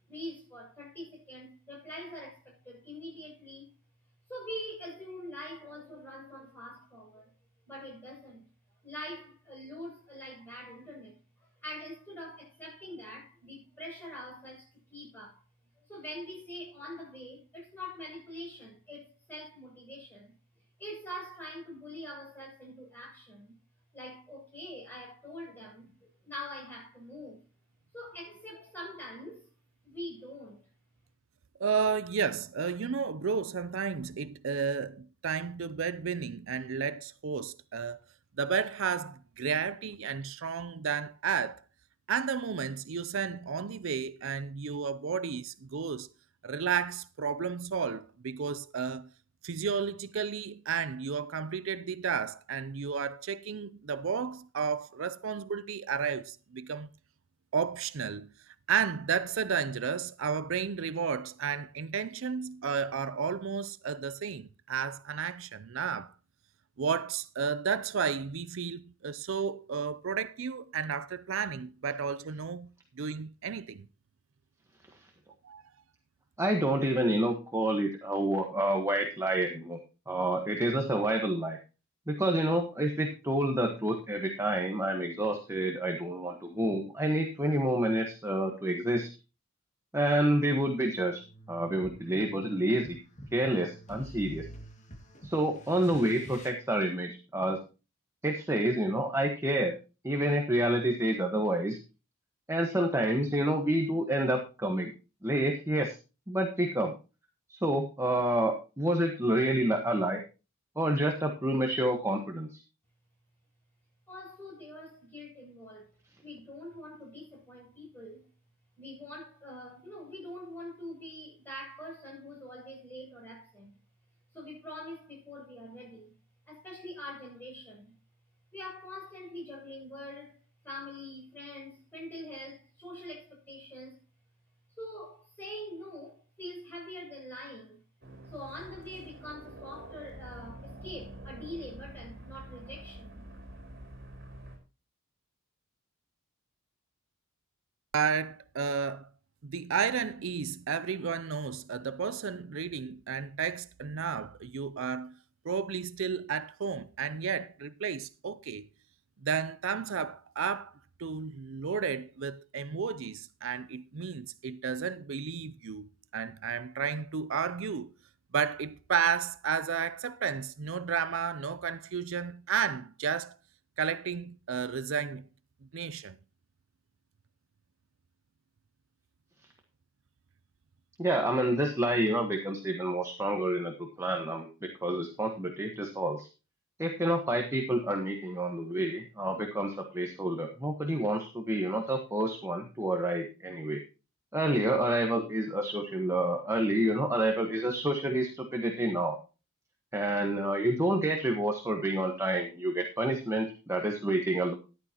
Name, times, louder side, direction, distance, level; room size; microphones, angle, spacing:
voice 1, 0.1-3.7 4.3-7.3 7.7-8.4 8.8-11.2 11.6-15.4 15.8-20.3 20.8-23.6 23.9-27.4 27.9-29.5 29.8-30.6 114.1-115.9 116.2-118.3 118.8-123.7 124.3-126.2 126.5-127.9 128.5-130.4 130.6-134.0 134.8-137.8 138.3-143.3, left 1 dB, 10° left, 7.1 m, -44 dB
voice 2, 31.6-38.0 38.4-41.6 42.1-46.1 46.4-49.1 49.4-56.9 57.5-58.3 58.7-66.1 66.8-72.7 73.0-73.9 75.4-75.6 147.9-149.1 149.4-155.2 155.4-158.7 159.2-160.7 161.0-167.9 168.3-173.4 173.8-175.3 175.7-176.2, right 6 dB, 65° right, 0.5 m, -32 dB
voice 3, 76.4-79.8 80.1-81.6 82.1-89.1 89.9-91.2 91.5-93.0 93.3-94.4 95.2-97.6 98.2-99.7 100.0-101.8 102.5-104.9 105.2-106.0 106.3-106.9 107.5-110.2 110.8-112.6 181.0-186.3 186.8-193.8 194.3-199.2 199.9-204.5, right 1 dB, 15° right, 1.3 m, -29 dB
sound 1, 90.7-96.5, right 1 dB, 35° left, 2.1 m, -48 dB
sound 2, 138.0-144.6, right 1 dB, 50° right, 4.7 m, -47 dB
13.5 x 11.0 x 2.9 m
head